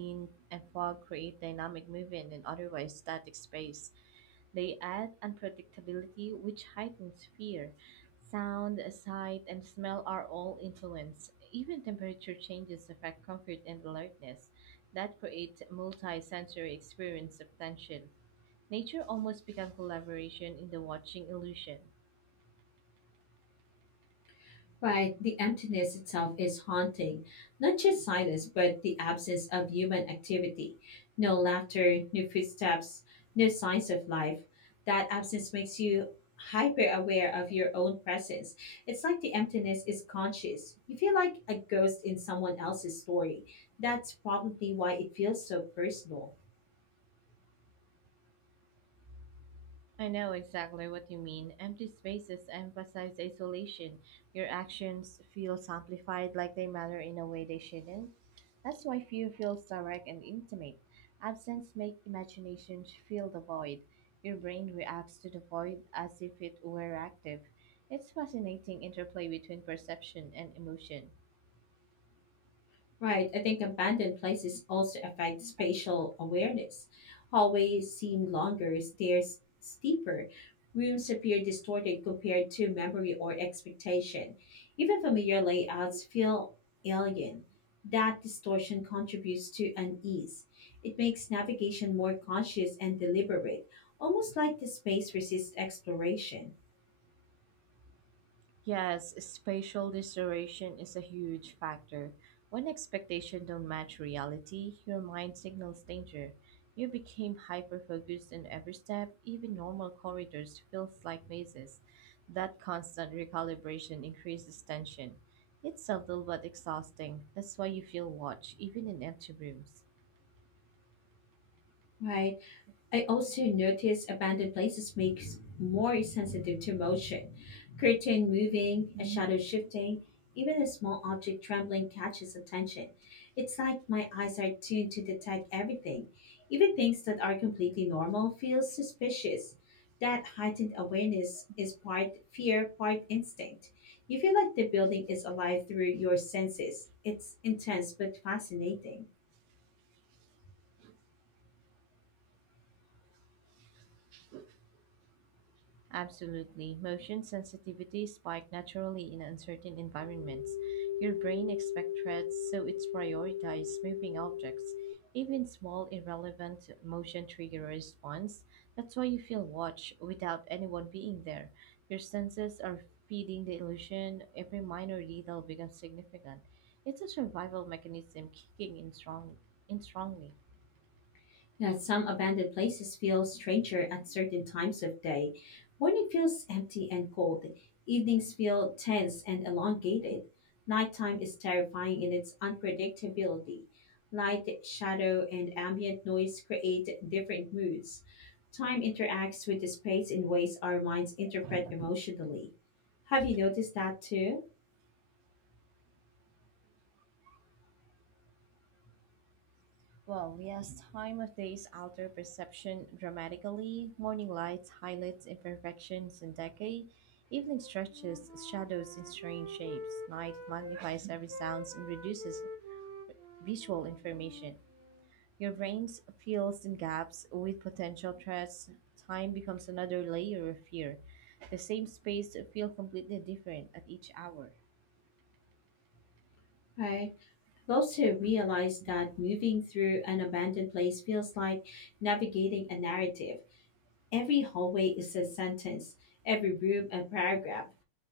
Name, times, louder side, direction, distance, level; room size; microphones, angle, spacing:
voice 1, 0.0-3.8 4.1-4.3 4.5-8.1 8.3-11.1 11.5-17.3 17.6-18.1 18.7-21.9 50.0-58.1 58.6-63.8 64.2-67.4 67.9-71.1 78.1-78.2 83.4-83.5 85.9-86.0 98.7-115.2 115.6-119.6 126.3-126.4 129.0-129.2 150.8-150.9 154.1-154.5 155.9-164.5 165.1-172.8 173.1-176.4 176.9-179.4 179.7-180.3 201.4-201.9 210.1-216.9 217.3-222.4 223.4-224.6 225.4-226.0 226.3-228.8 229.1-234.5 238.8-239.0, right 13 dB, 85° right, 2.4 m, -40 dB
voice 2, 24.4-34.3 34.9-36.0 36.4-44.0 44.2-46.3 73.0-76.6 76.9-79.3 79.8-83.5 83.8-86.4 86.8-87.4 87.8-90.3 90.6-96.5 122.0-122.6 122.9-130.0 130.4-132.3 132.5-139.4 140.0-142.1 142.3-143.6 143.8-146.8 147.0-147.1 147.4-149.1 181.6-187.4 187.9-190.2 190.7-193.6 194.1-202.5 203.1-204.4 236.8-237.1 237.7-243.4 244.1-245.9 246.3-247.6, left 4 dB, 70° left, 2.0 m, -32 dB
sound 1, 160.0-164.9, left 13 dB, 90° left, 2.4 m, -37 dB
Wind instrument woodwind instrument, 217.4-220.8 221.1-225.1, left 1 dB, 40° right, 0.6 m, -46 dB
5.6 x 3.4 x 2.6 m
omnidirectional pair, 4.1 m